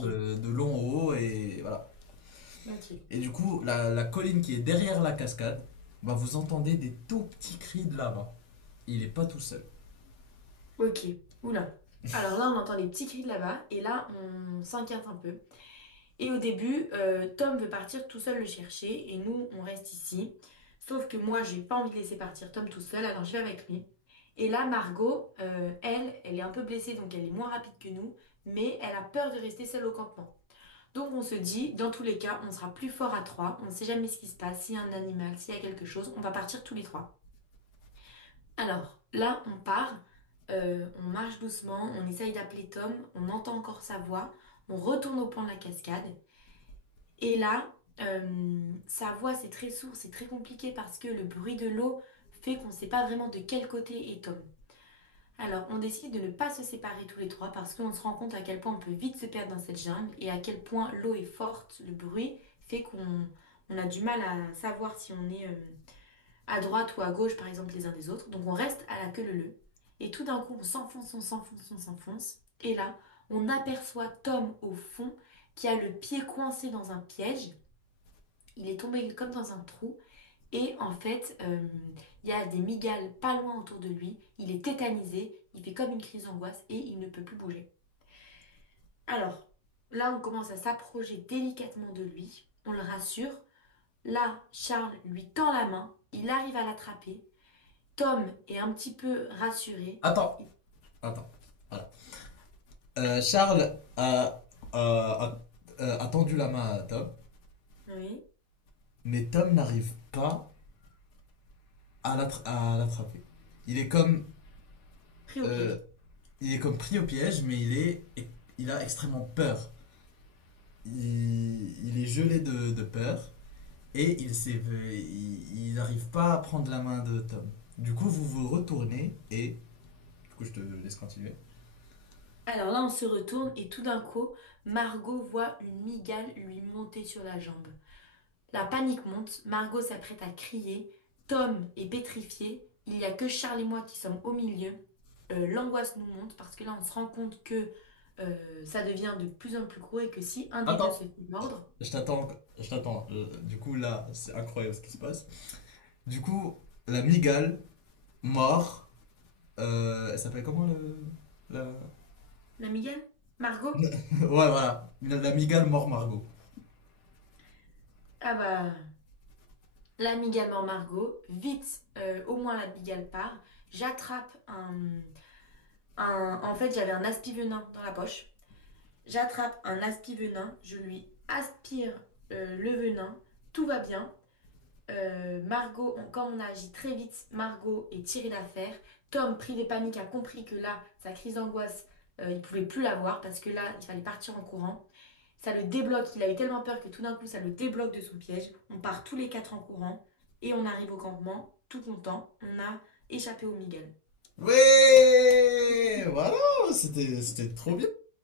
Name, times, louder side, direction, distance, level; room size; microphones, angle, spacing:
voice 1, 0.0-1.8 2.3-2.8 3.1-5.7 6.0-8.3 8.9-9.6 12.0-12.3 100.0-100.3 101.0-101.3 101.7-102.3 103.0-104.4 104.7-105.4 105.8-107.1 109.0-110.4 112.0-113.2 113.7-114.3 115.4-115.8 116.4-118.3 118.6-119.7 120.8-123.3 123.9-129.6 130.4-131.4 150.7-151.0 151.4-151.5 151.8-155.8 156.1-156.6 156.9-157.6 158.2-158.8 159.6-161.2 161.5-162.0 163.7-166.3 204.4-207.9, left 5 dB, 90° left, 0.6 m, -28 dB
voice 2, 2.6-3.0 10.8-11.2 11.4-11.7 12.1-23.8 24.1-28.1 28.5-30.3 30.5-37.1 38.0-38.3 38.6-40.0 40.5-46.1 47.2-47.7 48.0-52.0 52.4-54.5 54.8-55.0 55.4-62.4 62.7-63.3 63.7-66.0 66.5-69.5 70.0-72.3 72.6-77.5 78.6-87.6 88.1-88.5 89.1-89.4 89.9-92.4 92.6-93.4 94.0-97.2 98.0-100.0 103.0-103.2 107.9-108.2 115.3-115.8 132.5-138.1 138.5-140.9 141.3-142.6 142.9-144.8 145.3-147.7 148.2-150.9 151.3-151.6 162.6-163.0 163.4-163.8 168.2-168.9 170.0-175.4 176.0-178.2 179.1-182.0 182.3-183.2 183.5-184.1 184.9-191.8 192.2-195.1 195.4-200.0 200.4-202.8 203.1-203.9 206.0-206.1 207.7-207.8, left 2 dB, 50° left, 0.9 m, -34 dB
3.1 x 2.0 x 4.1 m
omnidirectional pair, 1.9 m